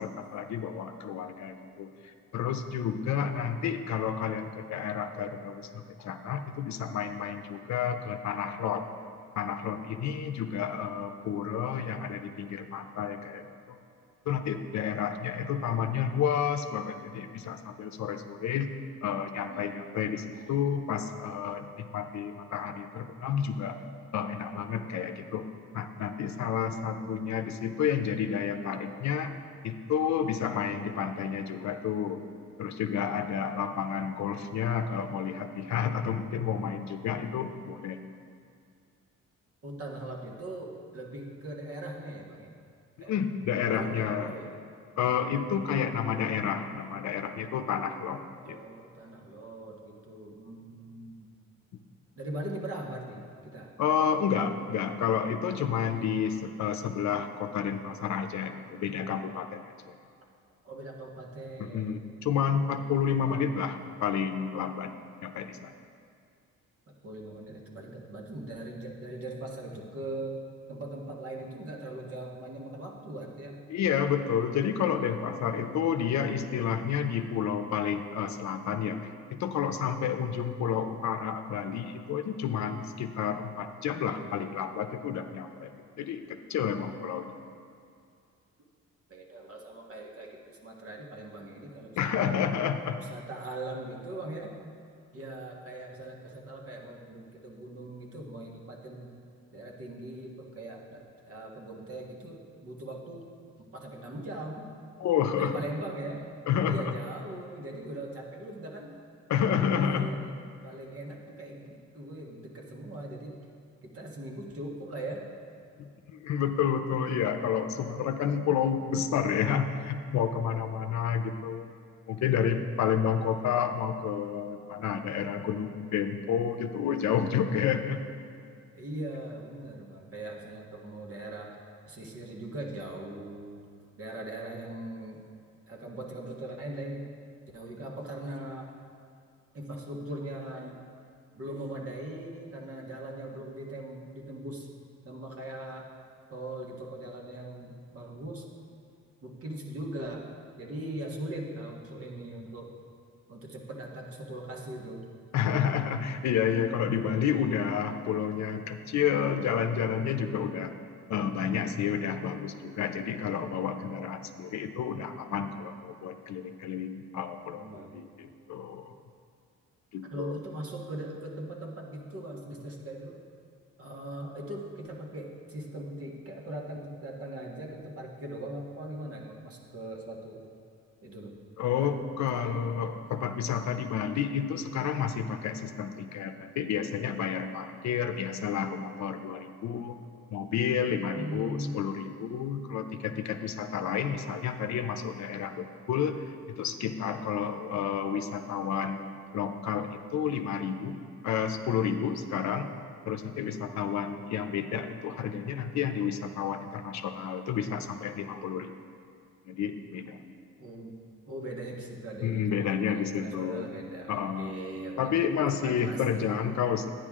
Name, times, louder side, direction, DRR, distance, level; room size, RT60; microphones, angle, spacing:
voice 1, 0.0-8.9 9.4-13.4 13.7-13.8 14.3-18.7 19.0-23.8 24.1-25.5 25.7-29.3 29.6-32.2 32.6-38.0 43.1-44.3 45.0-48.2 48.5-48.6 53.8-59.6 61.6-64.9 65.2-65.7 73.7-85.7 86.0-87.3 92.0-93.0 105.0-105.6 106.5-106.9 109.3-110.1 115.8-121.7 122.1-128.0 155.3-160.7 161.1-168.9 169.9-170.4 181.6-190.0 190.3-199.0 199.3-202.7 203.1-208.7 209.5-210.2 212.2-213.7 214.1-214.5 215.0-216.9, left 8 dB, 65° left, 8 dB, 0.7 m, -30 dB
voice 2, 26.9-27.5 39.6-42.5 43.0-43.1 43.5-44.5 48.4-51.3 52.2-53.7 60.6-62.0 63.4-63.7 67.0-70.4 70.7-73.6 75.4-76.1 89.1-92.4 93.0-94.5 95.1-99.1 99.5-101.0 101.3-103.2 103.6-104.7 105.4-106.3 106.6-109.0 109.4-110.3 110.6-113.4 113.8-115.3 123.1-123.3 128.7-131.5 131.8-133.6 134.0-135.2 135.7-137.1 137.5-138.7 139.5-140.8 141.3-144.7 145.0-145.9 146.3-148.5 149.2-150.3 150.6-152.7 153.3-155.0 157.1-157.6 167.5-168.0 170.1-173.2 173.8-180.4 181.0-181.3 181.8-181.9 182.2-182.6 191.0-191.8 210.6-210.9 211.2-215.2 215.6-216.3, right 1 dB, 50° right, -1 dB, 1.7 m, -40 dB
10.0 x 9.8 x 3.7 m, 2.3 s
cardioid pair, 90°, 30 cm